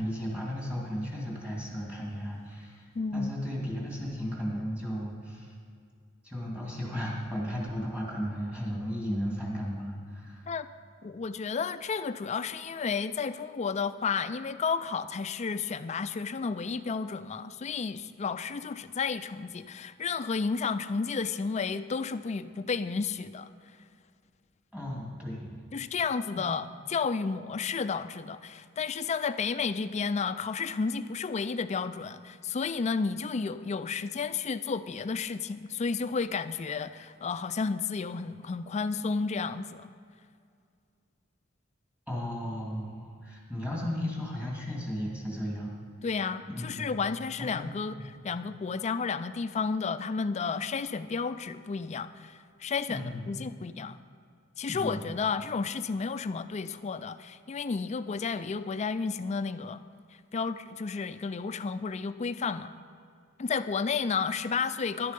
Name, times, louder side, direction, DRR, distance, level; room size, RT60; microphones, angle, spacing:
voice 1, 0.0-2.9 3.1-5.5 6.2-10.5 24.7-25.6 26.3-26.4 42.1-45.7 46.5-46.9 47.4-47.7 48.0-48.1 52.9-53.3 54.7-55.2, equal, 5° right, -4 dB, 2.7 m, -35 dB
voice 2, 3.0-3.3 10.5-10.7 11.0-23.5 25.7-39.9 46.0-54.0 54.6-59.8 60.3-62.7 63.4-65.1, left 5 dB, 35° left, 12 dB, 0.4 m, -32 dB
11.5 x 9.8 x 5.3 m, 2.3 s
head